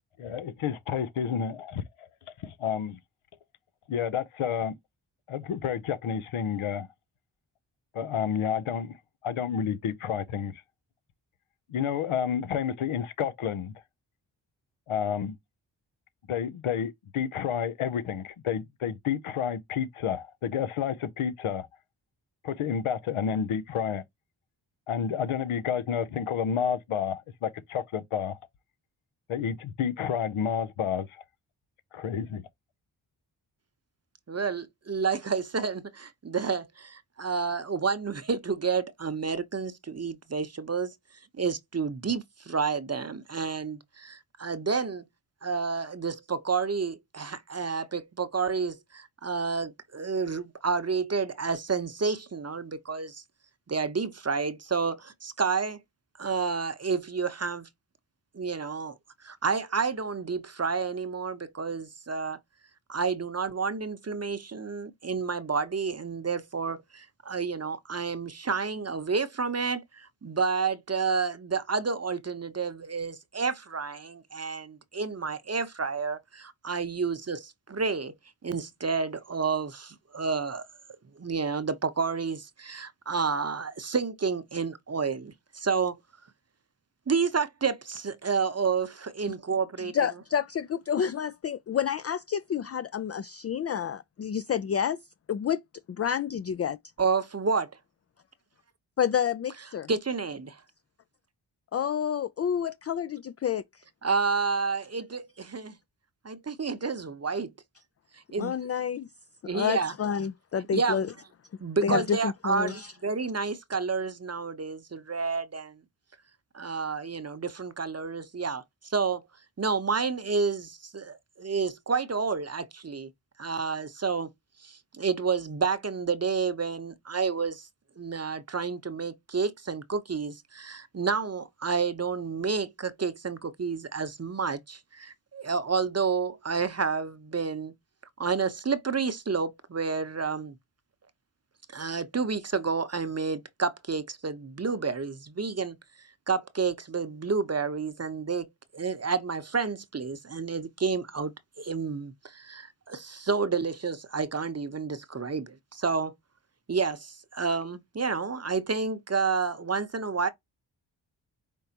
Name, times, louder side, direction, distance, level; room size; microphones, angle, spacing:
voice 1, 0.2-2.1 2.4-3.0 3.9-4.7 5.3-6.9 7.9-9.0 9.2-10.6 11.7-13.7 14.9-15.4 16.3-21.7 22.4-24.0 24.9-28.4 29.3-31.2 31.9-32.5, left 8 dB, 80° left, 0.7 m, -30 dB
voice 2, 34.3-40.9 41.4-45.1 45.4-53.2 53.7-55.8 56.2-57.7 58.3-58.9 59.2-62.4 62.9-78.1 78.4-80.6 81.2-86.0 87.1-90.0 97.0-97.7 99.9-100.6 104.0-105.7 106.2-107.5 108.3-108.5 109.4-109.9 110.7-111.0 111.6-115.8 116.5-119.2 119.6-123.1 123.4-124.3 124.6-127.7 128.0-137.7 138.2-140.5 141.7-145.8 146.3-148.5 148.7-156.1 156.7-160.3, right 5 dB, 30° right, 0.8 m, -30 dB
voice 3, 89.9-95.0 95.3-95.6 96.0-96.8 99.0-99.9 101.7-103.6 108.4-109.1 109.4-111.1 111.8-112.9, left 8 dB, 35° left, 0.4 m, -29 dB
5.3 x 3.3 x 2.8 m
cardioid pair, 40°, 49 cm